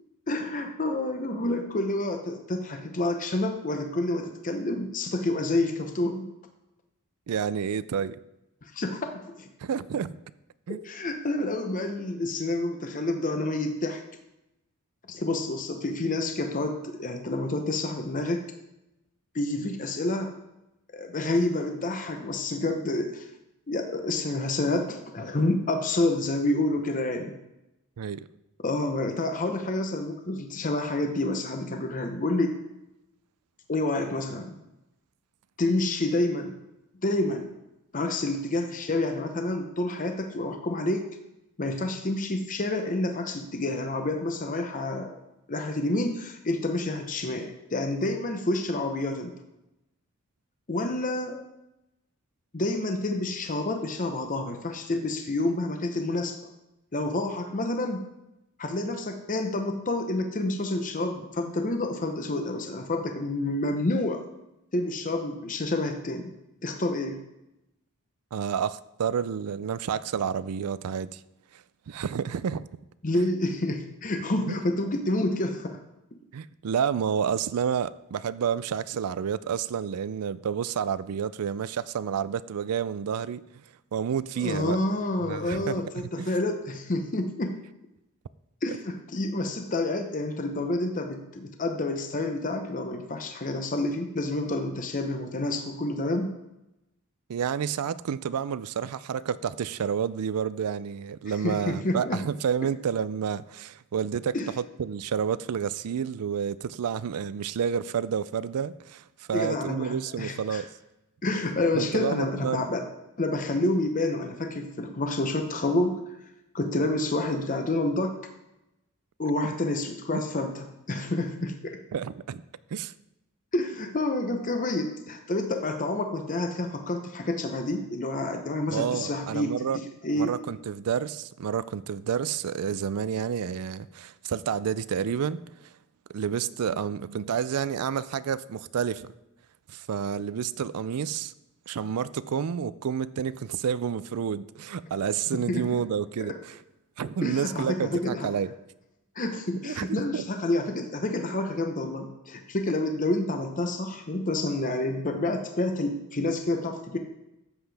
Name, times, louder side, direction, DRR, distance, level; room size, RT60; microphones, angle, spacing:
voice 1, 0.3-6.2 8.6-9.5 10.7-14.0 15.1-18.4 19.3-20.3 20.9-23.3 23.7-27.4 28.6-32.6 33.7-34.5 35.6-36.6 37.0-37.5 37.9-41.0 41.6-45.2 45.5-49.3 50.7-51.4 52.5-56.3 56.9-58.0 58.6-64.2 64.7-66.3 66.6-67.2 73.0-75.8 84.4-87.6 88.6-96.3 101.2-102.2 104.3-104.5 109.3-110.6 111.2-112.9 113.2-116.0 116.5-118.2 119.2-121.8 123.5-130.3 145.3-145.6 147.2-148.3 149.2-157.0, left 2 dB, 35° left, 5 dB, 0.8 m, -28 dB
voice 2, 7.3-8.2 9.6-10.1 10.7-10.8 28.0-28.3 68.3-71.2 71.9-72.7 74.5-74.6 76.3-83.4 83.9-84.8 85.2-86.3 97.3-110.7 111.7-112.6 120.1-120.2 121.9-122.4 122.7-122.9 128.7-129.8 130.2-135.4 136.1-139.1 139.7-141.3 141.7-146.3 147.0-148.5 149.6-149.9 150.1-150.2, right 7 dB, 85° right, 17 dB, 0.4 m, -29 dB
12.5 x 7.9 x 3.4 m, 0.91 s
head